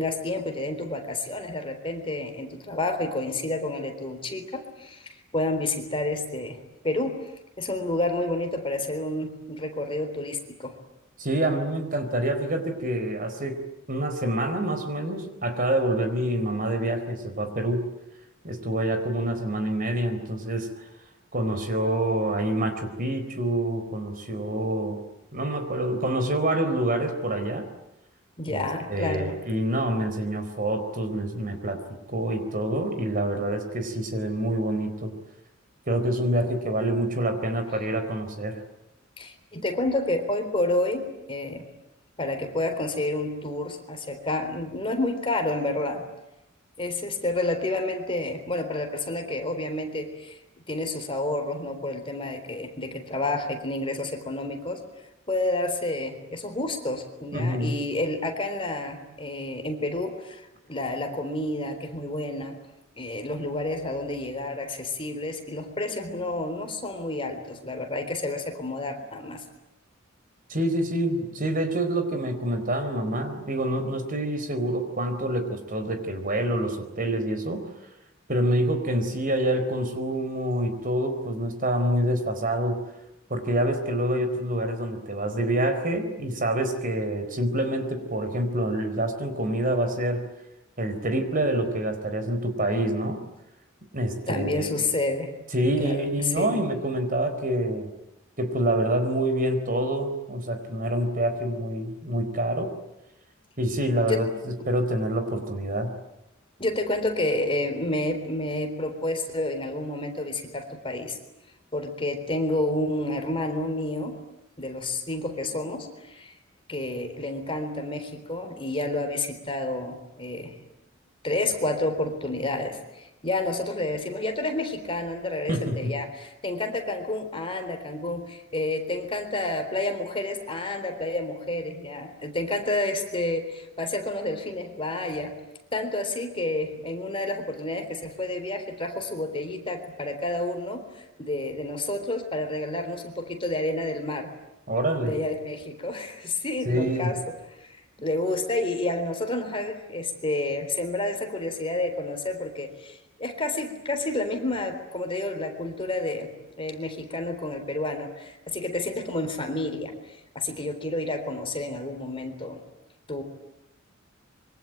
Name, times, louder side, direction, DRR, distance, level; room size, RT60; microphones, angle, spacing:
voice 1, 0.0-7.3 7.6-10.8 28.4-29.4 39.2-41.6 42.2-46.0 46.8-50.4 50.7-54.8 55.3-60.4 60.7-62.6 62.9-69.4 94.3-95.3 95.8-96.5 104.1-104.3 106.6-111.2 111.7-114.2 114.6-116.3 116.7-120.6 121.2-135.3 135.7-144.3 145.0-147.2 147.6-162.6 163.1-163.2, left 2 dB, 25° left, 6 dB, 3.8 m, -30 dB
voice 2, 11.2-17.9 18.4-20.9 21.3-25.0 25.3-27.7 28.5-28.6 28.9-31.8 32.1-35.1 35.9-38.6 57.3-57.7 70.5-77.6 78.3-82.8 83.3-90.2 90.8-93.2 93.9-94.7 95.5-97.9 98.4-102.8 103.6-106.0 125.5-125.9 144.7-145.2 146.6-147.2, right 1 dB, 45° right, 8 dB, 4.2 m, -27 dB
26.0 x 24.5 x 9.2 m, 0.88 s
head